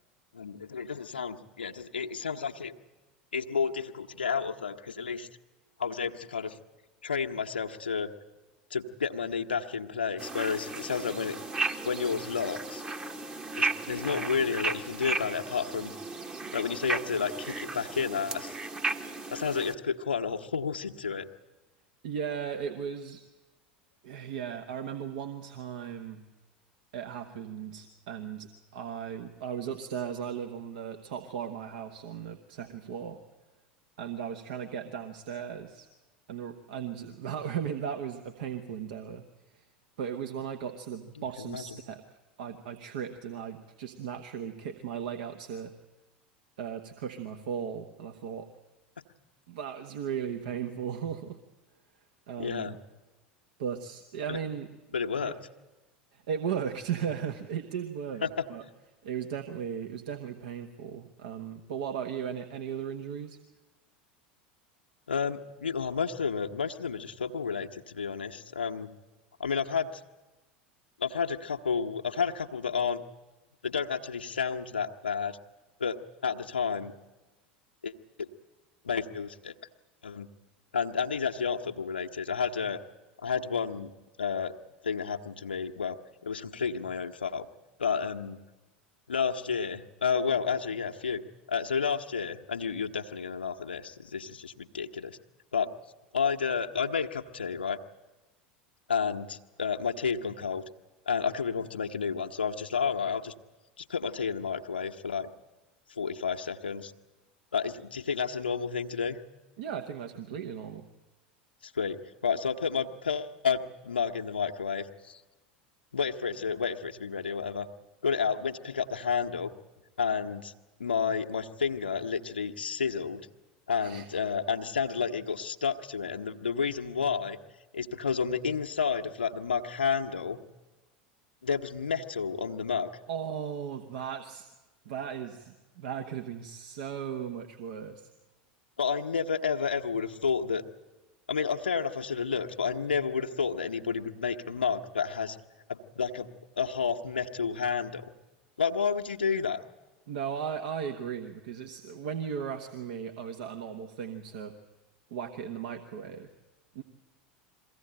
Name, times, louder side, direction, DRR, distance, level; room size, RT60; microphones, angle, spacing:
voice 1, 0.3-2.7 3.3-5.3 5.8-6.6 7.0-8.1 8.7-11.4 11.8-12.8 13.6-15.9 16.5-18.6 19.3-21.3 41.4-41.6 52.4-52.7 54.3-54.4 54.9-55.4 58.2-58.5 65.1-68.9 69.4-70.0 71.0-73.0 73.6-75.4 75.8-76.9 77.8-77.9 78.2-78.3 78.8-79.5 80.0-80.3 80.7-82.8 83.2-83.9 84.2-84.5 84.8-86.0 86.2-87.5 87.8-88.4 89.1-91.2 91.5-95.2 95.5-95.7 96.1-97.8 98.9-100.6 101.1-103.3 103.8-105.3 106.0-106.9 107.5-109.2 111.6-115.2 115.9-117.7 118.0-119.5 120.0-120.5 120.8-123.3 123.7-127.4 127.7-130.4 131.4-132.9 138.8-140.6 141.3-145.4 145.7-146.3 146.6-148.0 148.6-149.6, left 6 dB, 75° left, 3 dB, 0.9 m, -31 dB
sound 1, 10.2-19.7, right 3 dB, 15° right, 1.1 m, -35 dB
voice 2, 22.0-23.3 24.0-26.2 26.9-33.2 34.0-35.9 36.3-39.2 39.5-39.6 40.0-42.0 42.4-45.7 46.6-48.5 49.5-51.4 52.3-52.8 53.6-54.7 55.2-55.4 56.1-58.6 59.0-63.4 109.6-110.9 123.8-124.1 133.1-134.5 134.8-138.1 150.1-154.5 155.1-156.3 156.7-156.8, right 8 dB, 60° right, 5 dB, 1.2 m, -36 dB
22.5 x 16.0 x 8.8 m, 1.2 s
figure-of-eight pair, 80°, 5 cm